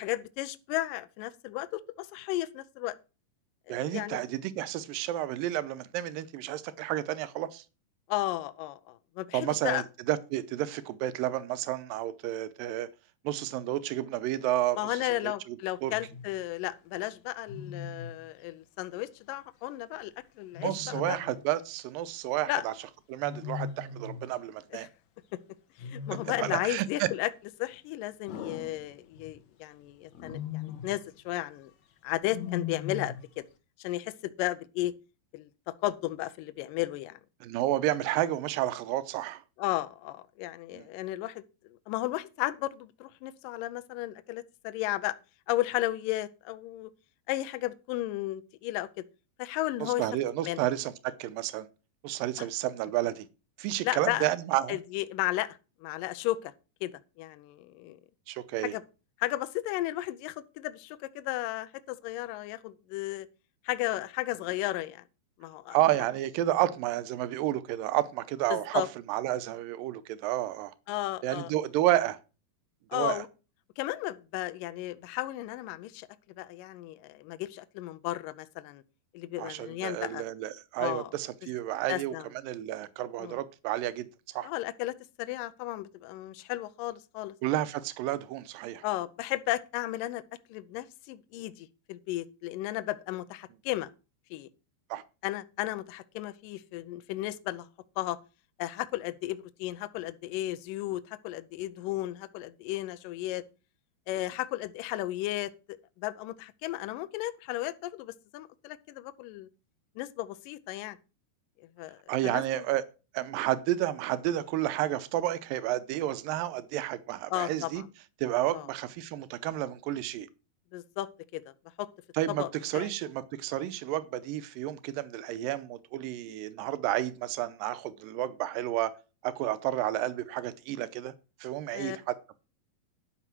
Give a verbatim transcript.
حاجات بتشبع في نفس الوقت وبتبقى صحية في نفس الوقت. آآ يعني دي بتع يعني تدّيكِ إحساس بالشبع بالليل قبل ما تنامي إن أنتِ مش عايزة تاكلي حاجة تانية خلاص؟ آه، آه، آه، ما طب باحبش مثلًا بقى. تدفّي تدفّي كوباية لبن مثلًا أو ت ت نُص ساندوتش جبنة بيضا، ما هو نُص أنا لو ساندوتش جبنة لو كلت تركي. لأ بلاش بقى ال الساندويتش ده قُلنا بقى الأكل العيش نُص بقى برّه. واحد بس، نُص واحد لأ. عشان خاطر معدة الواحد تحمد ربنا قبل ما تنام. ما هو بقى إنما اللي لأ. عايز ياكل أكل صحّي لازم ي ي يعني يتن يعني يتنازل شوية عن عادات كان بيعملها قبل كده، عشان يحس بقى بالإيه، بالتقدُّم بقى في اللي بيعمله يعني. إن هو بيعمل حاجة وماشي على خطوات صح. آه، آه، يعني إمم. يعني الواحد ما هو الواحد ساعات برضه بتروح نِفْسه على مثلًا الأكلات السريعة بقى أو الحلويات أو أي حاجة بتكون تقيلة أو كده، فيحاول إن هو نُص هري يخفِّف نُص منها. هريسة مشكّل مثلًا، نُص هريسة بالسمنة البلدي، ما فيش لأ الكلام ده بقى يعني مع دي معلقة، معلقة شوكة كده، يعني شوكة إيه؟ حاجة حاجة بسيطة يعني الواحد ياخد كده بالشوكة كده حتّة صغيّرة، ياخد حاجة حاجة صغيّرة يعني، ما هو آه، ما يعني كده قطمة يعني زي ما بيقولوا كده، قطمة كده أو حرف بالضبط. المعلقة زي ما بيقولوا كده، آه، آه، آه، يعني آه. دو دواقة، آه، و دواقة. وكمان ما ب يعني باحاول إن أنا ما أعملش أكل بقى يعني آآ ما أجيبش أكل من برّه مثلًا، اللي بيبقى عشان مليان ال بقى ال أيوه آه، الدسم فيه بيبقى عالي الدسم. وكمان إمم. الكربوهيدرات بتبقى عالية جدًا، آه، صح. الأكلات السريعة طبعًا بتبقى مش حلوة خالص، خالص. كلّها fats كلّها دهون صحيح. آه، باحب أك أعمل أنا الأكل بنفسي بإيدي في البيت، لإن أنا بابقى إمم. متحكمة فيه، صح. أنا أنا متحكمة فيه في ال في النسبة اللي هاحطها، آآ هاكل قد إيه بروتين، هاكل قد إيه زيوت، هاكل قد إيه دهون، هاكل قد إيه نشويات، آآ هاكل قد إيه حلويات، بابقى متحكمة، أنا ممكن آكل حلويات برضه، بس زي ما قُلت لك كده باكل نسبة بسيطة يعني، ف آه، يعني فلازم. آآ محددة محددة كل حاجة في طبقِك هيبقى قد إيه وزنها وقد إيه حجمها، آه بحيث دي طبعًا. تبقى وجبة آه، خفيفة متكاملة من كل شيء. بالضبط كده، باحط في طيب ما الطبق بتاعي. بتكسريش ما بتكسريش الوجبة دي في يوم كده من الأيام وتقولي النهارده عيد مثلًا آخد الوجبة حلوة، آكل أطَرّ على قلبي بحاجة تقيلة كده، في يوم عيد آآ حتى؟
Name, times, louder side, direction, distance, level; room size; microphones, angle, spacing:
voice 1, 0.0-3.0 3.7-4.2 8.1-9.8 14.8-21.2 22.5-22.6 24.7-24.9 25.3-25.4 25.8-27.3 27.6-31.7 32.0-33.5 33.8-34.9 35.3-37.2 39.6-41.4 41.9-45.2 45.5-46.9 47.3-49.1 49.4-50.1 50.4-50.6 52.4-52.5 53.8-54.3 54.7-56.5 56.8-58.0 58.6-58.8 59.2-63.3 63.7-65.0 65.4-65.8 68.5-68.9 70.9-71.5 72.9-73.3 73.8-76.1 76.4-78.8 79.1-80.2 80.8-81.1 81.9-82.3 83.2-83.4 84.4-87.3 88.8-90.2 90.5-93.9 94.3-94.5 95.2-97.7 98.0-98.2 98.6-103.4 104.1-109.5 110.0-111.0 111.8-112.4 117.3-117.8 118.5-118.7 120.7-121.9 122.3-122.9 131.7-132.0, left 16 dB, 80° left, 2.0 m, -34 dB
voice 2, 3.7-7.6 9.3-12.9 13.2-15.6 15.8-15.9 20.6-22.7 23.1-24.9 26.4-27.1 37.4-39.4 40.7-40.9 49.8-51.7 52.0-53.3 53.6-54.8 58.3-58.7 65.7-70.7 71.2-72.2 72.9-73.2 79.4-82.2 82.5-84.5 87.4-88.8 94.9-95.0 112.1-112.8 113.1-117.8 118.2-120.3 122.1-128.9 129.2-131.1 131.4-131.9, right 14 dB, 80° right, 2.1 m, -31 dB
Wild animals, 15.9-16.3 17.5-18.2 20.5-21.5 23.2-24.3 25.8-26.7 28.3-29.4 30.1-31.0 32.3-33.3, left 8 dB, 65° left, 1.9 m, -39 dB
11.5 x 5.9 x 6.0 m
omnidirectional pair, 4.8 m